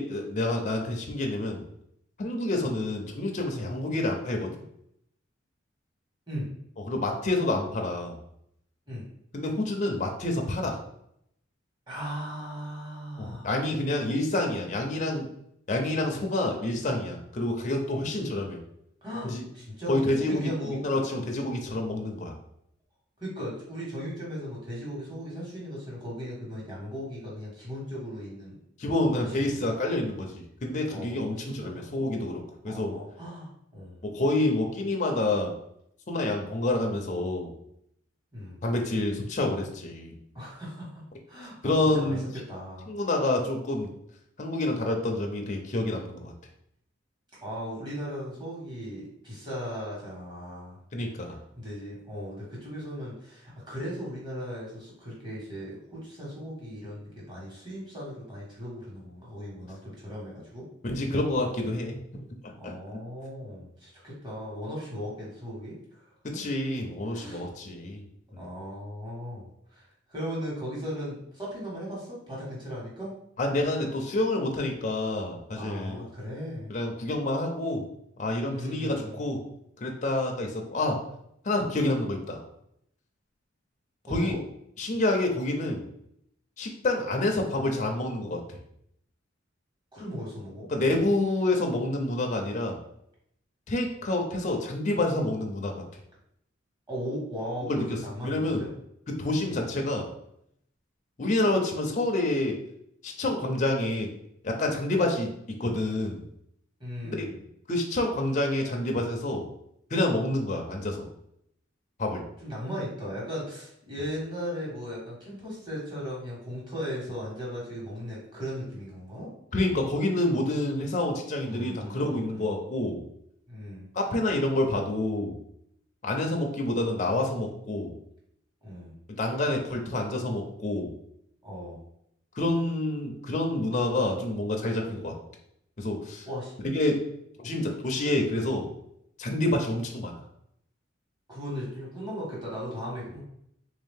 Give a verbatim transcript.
내가 나한테 신기하냐면 한국에서는 정육점에서 양고기를 안 팔거든. 응. 어, 그리고 마트에서도 안 팔아. 응. 근데 호주는 마트에서 팔아. 어, 아. 양이 그냥 일상이야. 양이랑 양이랑 소가 일상이야. 그리고 가격도 훨씬 저렴해. 돼지, 진짜? 거의 돼지고기 뭐 우리나라 치고 돼지고기처럼 먹는 거야. 그러니까 우리 정육점에서 뭐 돼지고기, 소고기 살 수 있는 것처럼 거기에 그러면 양고기가 그냥 기본적으로 있는 기본 그냥 맛이. 베이스가 깔려 있는 거지. 근데 가격이 어. 엄청 저렴해. 소고기도 그렇고. 그래서 어. 뭐 거의 뭐 끼니마다 소나 양 번갈아 가면서 음. 단백질 섭취하고 그랬지. 진짜 그런 맛있겠다. 식문화가 조금 한국이랑 달랐던 점이 되게 기억에 남는 것 같아. 아, 우리나라는 소고기 비싸잖아. 그니까 근데 이제 어, 근데 그쪽에서는 아, 그래서 우리나라에서 소- 그렇게 이제 호주산 소고기 이런 게 많이 수입산으로 많이 들어오려는 건가? 거기 워낙 좀 저렴해가지고. 왠지 그런 것 같기도 해. 어, 진짜 좋겠다. 원 없이 먹었겠네 소고기. 그치, 어느 씨 먹었지. 음. 어, 그러면은 거기서는 서핑 한번 해봤어? 바다 근처라니까? 아, 내가 근데 또 수영을 못하니까 사실 아, 그래. 그냥 구경만 하고 아 이런 분위기가 음, 좋고 그랬다가 있었고 아 하나 더 기억에 남는 거 있다. 어떤 거? 거기 신기하게 거기는 식당 안에서 밥을 잘 안 먹는 것 같아. 그래 먹었어 먹어? 그러니까 내부에서 먹는 문화가 아니라 테이크아웃해서 잔디밭에서 먹는 문화 같아. 아, 오, 와, 그걸 그거 느꼈어. 낭만 있는데? 왜냐면 그 도심 자체가 우리나라로 치면 서울의 시청 광장에 약간 잔디밭이 있거든. 음, 근데 그 시청 광장의 잔디밭에서 그냥 먹는 거야, 앉아서 밥을. 좀 낭만 있다. 약간 옛날에 뭐 약간 캠퍼스처럼 그냥 공터에서 앉아가지고 먹는 약간 그런 느낌인 건가? 그러니까 거기는 모든 회사원 직장인들이 다 그러고 있는 것 음, 같고, 음, 카페나 이런 걸 봐도 안에서 먹기보다는 나와서 먹고, 음, 난간에 걸터 앉아서 먹고, 어, 그런, 그런 문화가 좀 뭔가 자리 잡힌 것 같아. 그래서 와, 씨, 되게 도심, 도시에 그래서 잔디밭이 엄청 많아. 그거는 좀 꿈만 같겠다. 나도 다음에 그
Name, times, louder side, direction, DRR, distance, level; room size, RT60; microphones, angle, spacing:
voice 1, 0.0-1.6 2.2-4.6 6.8-8.2 9.3-10.8 13.2-15.3 15.7-18.6 19.2-19.5 19.9-22.4 28.8-33.0 34.0-35.5 36.1-37.5 38.6-40.1 41.6-42.2 42.9-43.9 44.4-46.3 50.9-51.4 60.8-62.2 62.6-62.7 66.2-68.0 73.4-76.0 76.7-77.8 78.2-79.4 79.8-81.1 81.4-82.4 84.1-84.4 84.8-85.9 86.6-88.4 90.7-92.8 93.7-95.8 97.6-98.7 99.1-100.1 101.2-102.6 103.0-104.1 104.4-106.2 107.0-107.3 107.7-109.5 109.9-111.1 112.0-112.3 119.5-123.0 123.9-125.4 126.0-127.9 129.2-130.9 132.3-135.1 135.8-136.3 136.7-137.1 137.4-138.7 139.2-140.1, left 2 dB, 40° left, 1 dB, 0.5 m, -28 dB
voice 2, 11.9-13.5 19.0-20.8 23.2-28.5 29.1-29.7 30.9-31.7 32.6-34.0 38.3-38.6 40.3-41.0 41.3-41.6 41.9-42.2 42.5-42.9 47.4-50.8 51.6-60.7 62.5-66.0 67.1-67.4 68.4-69.5 69.7-73.1 75.5-76.7 78.5-79.2 84.2-84.4 89.9-90.7 96.9-98.7 99.5-99.8 106.8-107.4 112.4-119.3 121.4-122.5 123.5-123.8 128.6-128.9 131.4-131.8 136.2-136.5 141.3-143.2, equal, 25° right, -6 dB, 1.4 m, -37 dB
3.5 x 2.7 x 3.5 m, 0.74 s
head